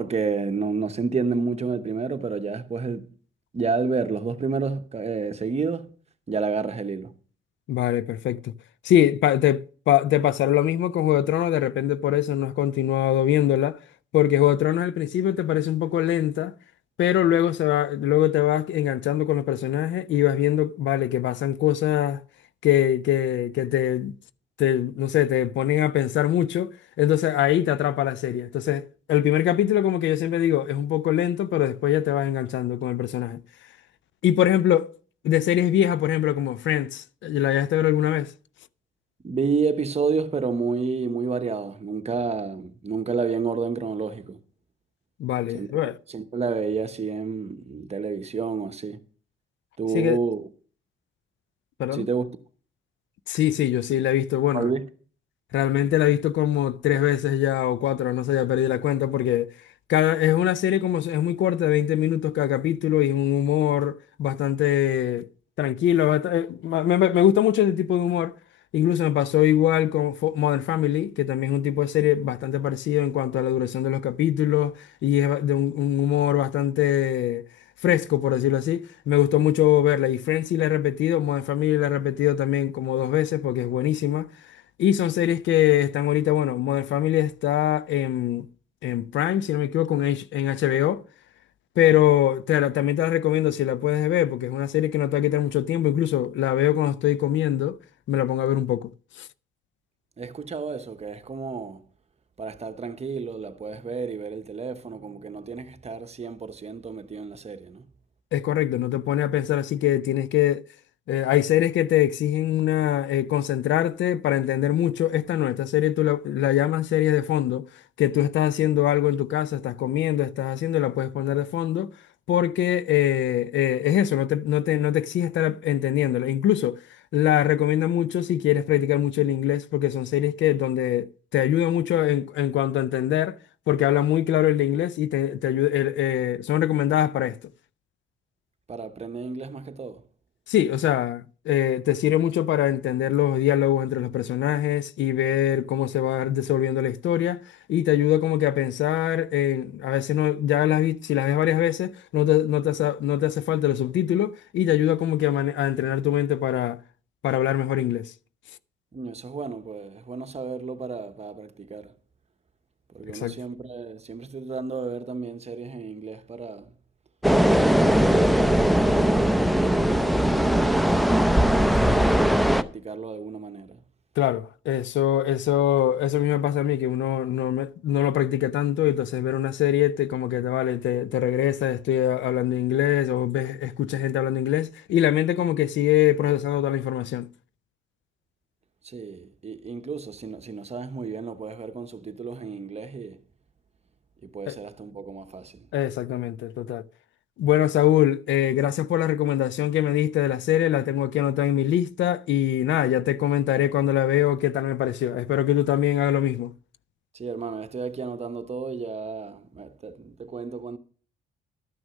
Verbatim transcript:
porque no, no se entiende mucho en el primero, pero ya después, el- ya al ver los dos primeros eh, seguidos, ya le agarras el hilo. Vale, perfecto. Sí, pa- te, pa- te pasará lo mismo con Juego de Tronos, de repente por eso no has continuado viéndola, porque Juego de Tronos al principio te parece un poco lenta, pero luego, se va, luego te vas enganchando con los personajes y vas viendo, vale, que pasan cosas que, que, que te, te, no sé, te ponen a pensar mucho, entonces ahí te atrapa la serie. Entonces, el primer capítulo, como que yo siempre digo, es un poco lento, pero después ya te vas enganchando con el personaje. Y por ejemplo, de series viejas, por ejemplo, como Friends, ¿la llegaste a ver alguna vez? Vi episodios, pero muy, muy variados. Nunca, nunca la vi en orden cronológico. Vale, Siempre, bueno, siempre la veía así en televisión o así. sí que, ¿Tú sí te perdón. gusta? Sí, sí, yo sí la he visto, ¿Cuál bueno, vi? realmente la he visto como tres veces ya o cuatro, no sé, ya perdí la cuenta porque cada, es una serie como es muy corta, de veinte minutos cada capítulo y es un humor bastante tranquilo. bast- eh, Me, me- me gusta mucho ese tipo de humor. Incluso me pasó igual con Fo- Modern Family, que también es un tipo de serie bastante parecido en cuanto a la duración de los capítulos y es ba- de un, un humor bastante fresco, por decirlo así. Me gustó mucho verla y Friends sí la he repetido, Modern Family la he repetido también como dos veces porque es buenísima. Y son series que están ahorita, bueno, Modern Family está en, en Prime, si no me equivoco, en, H- en H B O, pero te la- también te la recomiendo si la puedes ver, porque es una serie que no te va a quitar mucho tiempo, incluso la veo cuando estoy comiendo, me la pongo a ver un poco. He escuchado eso, que es como para estar tranquilo, la puedes ver y ver el teléfono, como que no tienes que estar cien por ciento metido en la serie, ¿no? Es correcto, no te pone a pensar así que tienes que... eh, hay series que te exigen una, eh, concentrarte para entender mucho. Esta no, esta serie tú la, la llamas serie de fondo, que tú estás haciendo algo en tu casa, estás comiendo, estás haciendo, la puedes poner de fondo, porque eh, eh, es eso, no te, no te, no te exige estar entendiéndola. Incluso la recomiendo mucho si quieres practicar mucho el inglés, porque son series que donde te ayuda mucho en, en cuanto a entender, porque habla muy claro el inglés y te, te ayuda, eh, eh, son recomendadas para esto. Para aprender inglés más que todo. Sí, o sea, eh, te sirve mucho para entender los diálogos entre los personajes y ver cómo se va desenvolviendo la historia y te ayuda como que a pensar en, a veces no, ya las vi- si las ves varias veces, no te, no te hace, no te hace falta los subtítulos y te ayuda como que a, mane- a entrenar tu mente para, para hablar mejor inglés. Coño, eso es bueno, pues es bueno saberlo para, para practicar. Porque uno Exacto. siempre, siempre estoy tratando de ver también series en inglés para, practicarlo de alguna manera. Claro, eso, eso, eso mismo me pasa a mí, que uno no, me- no lo practica tanto, y entonces ver una serie te, como que te vale, te, te regresa, estoy a- hablando inglés, o ves, escuchas gente hablando inglés, y la mente como que sigue procesando toda la información. Sí, y- incluso si no, si no sabes muy bien, lo puedes ver con subtítulos en inglés y, y puede Eh, ser hasta un poco más fácil. Exactamente, total. Bueno, Saúl, eh, gracias por la recomendación que me diste de la serie, la tengo aquí anotada en mi lista, y nada, ya te comentaré cuando la veo qué tal me pareció. Espero que tú también hagas lo mismo. Sí, hermano, ya estoy aquí anotando todo y ya eh, te, te cuento cuando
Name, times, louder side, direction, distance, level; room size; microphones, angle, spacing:
voice 1, 0.0-3.1 3.5-5.9 6.3-7.1 39.2-44.4 45.5-45.7 46.1-49.0 49.8-50.5 51.9-52.4 54.5-54.8 100.2-101.8 102.4-107.8 138.7-140.0 158.9-161.9 162.9-166.7 167.7-169.3 169.6-172.2 172.5-173.8 188.8-193.2 194.3-195.7 207.1-210.8, right 5 dB, 30° right, 1.0 m, -30 dB
voice 2, 7.7-8.5 8.8-13.8 14.1-16.5 17.0-22.2 22.6-24.1 24.6-26.7 27.0-33.4 34.2-34.9 35.2-38.3 45.2-46.0 49.9-50.2 51.8-52.1 53.3-54.7 55.5-59.5 59.9-65.3 65.6-68.3 68.7-77.4 77.8-84.3 84.8-88.5 88.8-91.0 91.8-97.8 98.1-98.9 99.2-99.3 108.3-110.6 111.1-117.7 118.0-121.9 122.3-126.8 127.1-133.4 133.7-137.4 140.5-147.4 147.7-156.8 157.2-158.1 163.1-163.4 174.2-187.3 194.5-194.6 195.7-196.8 197.4-206.5, left 12 dB, 70° left, 0.5 m, -23 dB
sound 1, 167.2-172.6, equal, ahead, 0.6 m, -20 dB
12.5 x 6.2 x 6.3 m
cardioid pair, 90°, 20 cm